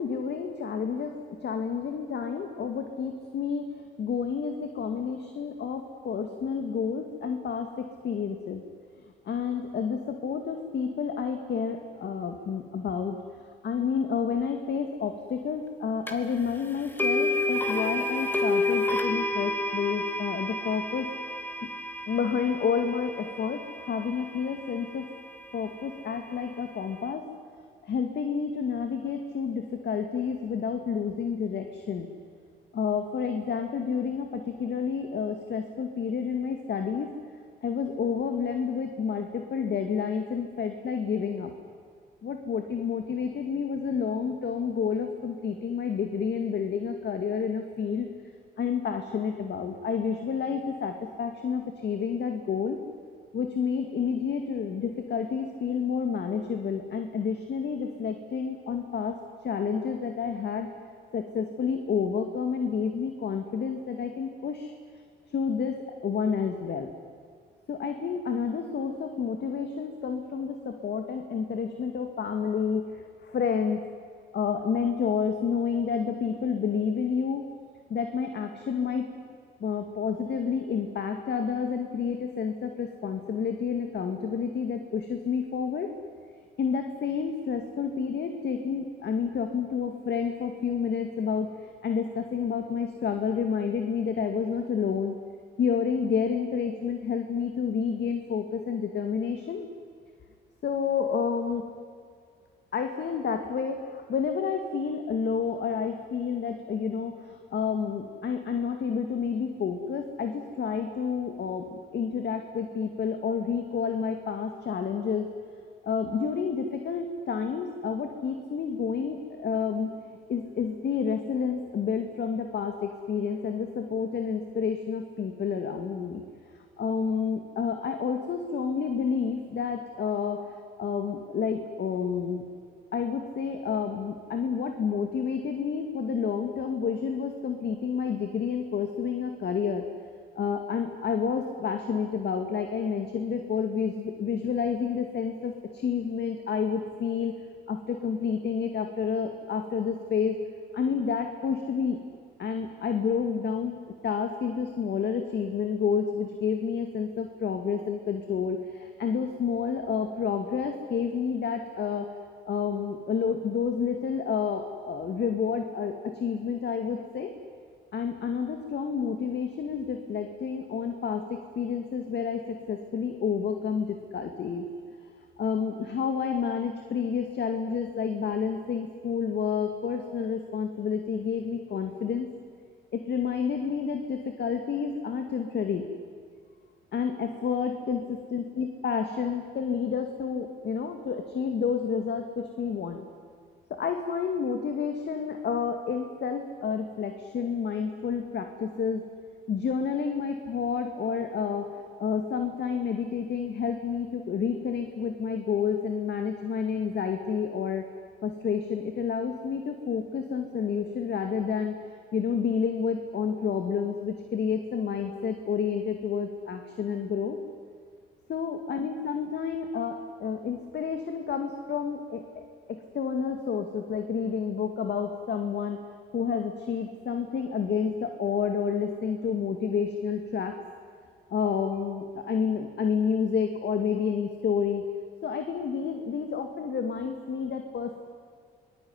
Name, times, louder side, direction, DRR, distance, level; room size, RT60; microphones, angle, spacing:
voice 1, 0.0-8.6 9.3-13.2 13.6-21.1 21.6-21.7 22.1-25.1 25.5-27.2 27.8-32.1 32.7-37.1 37.6-41.5 42.2-48.1 48.6-52.8 53.3-59.2 59.4-60.7 61.1-64.7 65.3-66.9 67.7-73.8 74.3-77.4 77.9-79.1 79.6-85.9 86.6-95.2 95.6-99.7 100.6-101.7 102.7-111.7 111.9-115.3 115.8-120.0 120.3-126.2 126.8-132.4 132.9-139.8 140.4-147.3 147.7-150.4 150.7-152.0 152.4-153.8 154.0-162.1 162.4-167.3 167.9-174.7 175.4-182.3 182.9-185.8 186.9-193.1 193.7-199.0 199.5-201.7 202.0-207.8 208.2-211.8 212.1-217.4 218.3-222.4 222.7-225.8 226.1-230.6 231.3-234.9 235.2-238.0, left 6 dB, 60° left, 5 dB, 2.2 m, -30 dB
sound 1, 16.1-16.2 17.0-25.0, left 1 dB, 10° left, 3.0 m, -30 dB
25.5 x 21.0 x 9.7 m, 2.1 s
cardioid pair, 90°, 20 cm